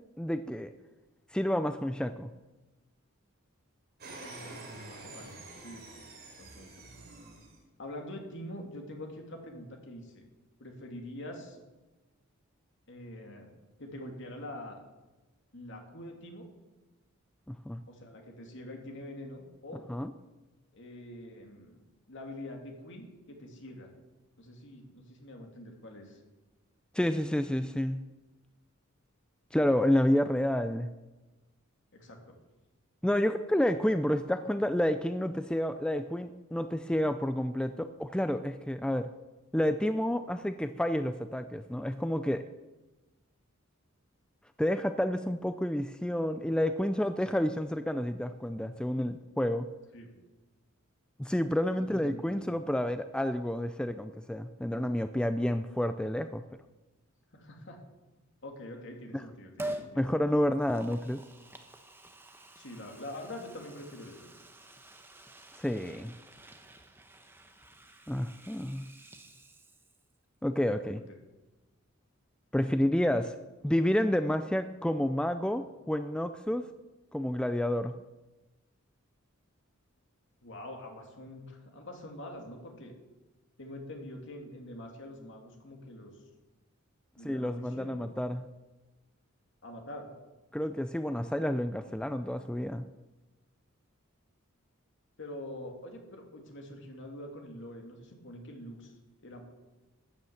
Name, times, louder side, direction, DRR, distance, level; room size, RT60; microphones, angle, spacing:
voice 1, 0.2-0.7 1.3-2.3 17.5-17.8 19.9-20.1 26.9-28.0 29.5-30.9 33.0-39.1 39.5-42.4 44.6-49.7 51.2-56.4 59.1-59.2 60.0-61.2 65.6-66.1 68.1-68.9 70.4-71.0 72.5-73.4 73.6-76.7 77.1-77.9 87.2-88.5 90.5-92.8, left 1 dB, 5° left, 10 dB, 0.4 m, -29 dB
sound 1, 4.0-7.6, right 2 dB, 50° right, 4.0 m, -47 dB
voice 2, 4.2-5.9 6.4-6.9 7.8-10.2 10.6-11.6 12.9-13.5 13.8-14.8 15.5-16.4 17.9-19.9 20.7-21.8 22.1-23.9 24.4-26.2 31.9-32.4 49.9-50.1 51.8-52.6 57.3-57.8 58.4-60.1 62.5-64.3 70.7-71.1 80.4-82.9 83.6-86.2 87.2-88.1 89.6-90.2 95.2-99.4, left 1 dB, 60° left, 2 dB, 2.7 m, -45 dB
Liquid, 59.6-59.9 60.5-70.2 70.5-70.6, right 1 dB, 10° right, 1.1 m, -46 dB
13.0 x 9.0 x 8.0 m, 1.1 s
head